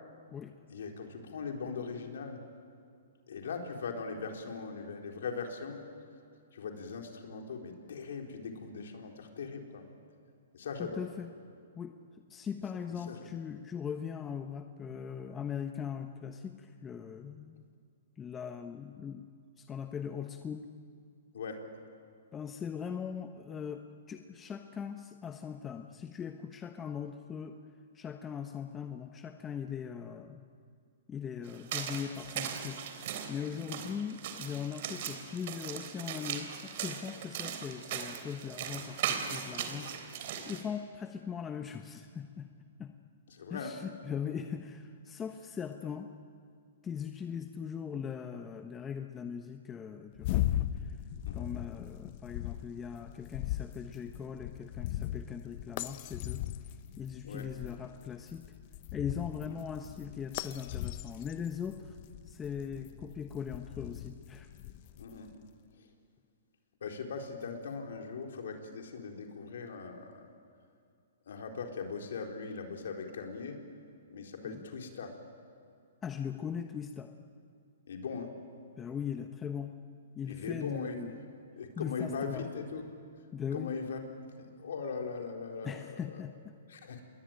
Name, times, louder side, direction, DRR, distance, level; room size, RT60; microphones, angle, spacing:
voice 1, 0.7-2.4 3.3-5.8 6.5-9.9 10.5-11.0 13.1-13.3 21.3-21.6 33.7-33.9 43.3-43.8 51.2-51.5 57.2-57.5 59.3-59.5 65.0-65.3 65.8-65.9 66.8-70.3 71.3-73.6 74.1-75.2 77.9-78.3 80.3-81.0 81.6-82.8 83.5-84.0 84.4-86.2 86.7-87.0, left 5 dB, 75° left, 2 dB, 4.1 m, -40 dB
voice 2, 10.8-11.3 11.8-12.0 12.3-17.6 18.2-19.3 19.6-20.7 22.3-27.6 27.9-30.4 31.1-32.8 33.3-39.9 40.5-42.5 42.8-42.9 43.5-46.1 46.8-50.4 51.3-56.4 57.0-58.5 58.9-62.0 62.3-64.5 74.4-74.6 76.0-77.1 78.8-79.8 80.1-81.2 81.8-82.4 83.3-83.7 85.6-86.5, left 7 dB, 15° left, 6 dB, 1.1 m, -40 dB
sound 1, 31.5-40.6, right 8 dB, 55° right, 3.4 m, -39 dB
sound 2, 50.2-65.3, left 13 dB, 45° left, 1.0 m, -38 dB
28.0 x 21.0 x 9.1 m, 2.3 s
hypercardioid pair, 135°, 0 cm